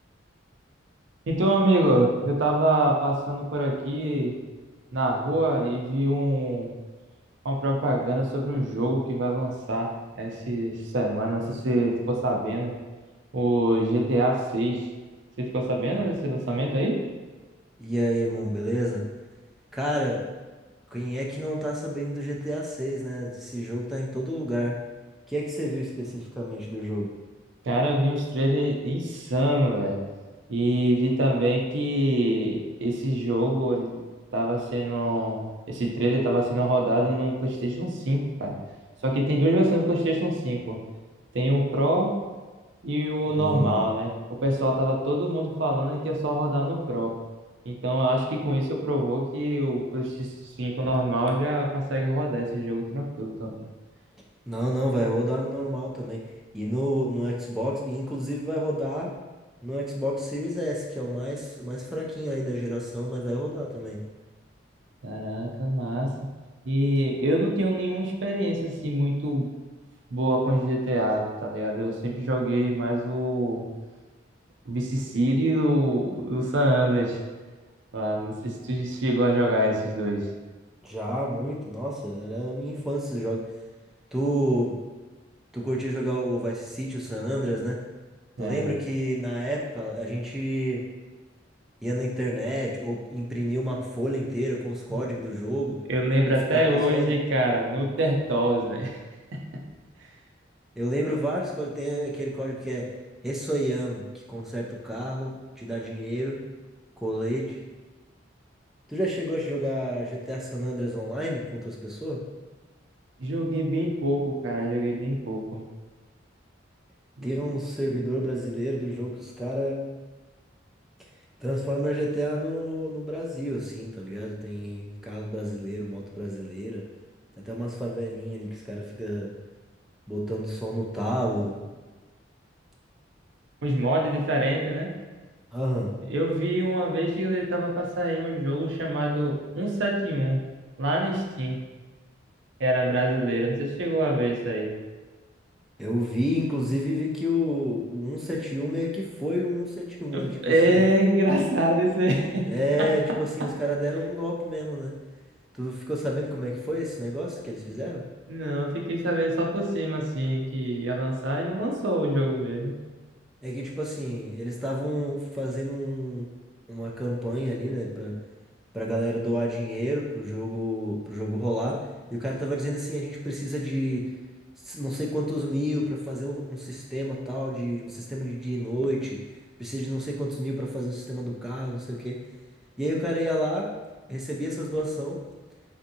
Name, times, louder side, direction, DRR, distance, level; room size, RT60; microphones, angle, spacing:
voice 1, 1.3-4.3 4.9-6.7 7.4-12.7 13.3-14.9 15.4-17.0 27.6-30.0 30.5-34.0 34.3-38.6 39.0-40.8 41.3-42.2 42.8-44.1 44.4-47.2 47.7-53.7 65.0-66.1 66.7-69.5 70.1-73.6 74.7-77.2 77.9-80.2 88.4-88.6 94.9-95.0 95.9-99.0 99.3-99.4 113.2-115.6 133.6-134.9 136.1-140.4 140.8-141.6 142.6-144.7 150.1-152.5 157.7-157.9 158.3-162.8, right 1 dB, 70° right, 0 dB, 0.5 m, -25 dB
voice 2, 17.8-19.0 19.7-20.2 20.9-24.7 25.3-27.1 43.3-43.9 54.5-56.2 56.5-59.1 59.6-64.0 80.8-83.4 84.1-84.7 85.5-87.8 88.4-90.8 91.8-95.8 96.5-97.1 100.8-102.8 103.2-104.0 104.3-106.4 107.0-107.6 108.9-112.2 117.2-119.8 121.4-126.8 127.5-129.3 130.1-131.6 135.5-135.9 145.8-150.4 150.7-150.8 152.5-154.9 155.5-158.0 163.4-166.3 166.7-168.1 168.7-171.8 172.1-174.0 174.6-179.2 179.6-182.2 182.8-183.7 184.1-185.2, equal, ahead, -4 dB, 0.3 m, -29 dB
3.4 x 2.6 x 2.7 m, 1.3 s
head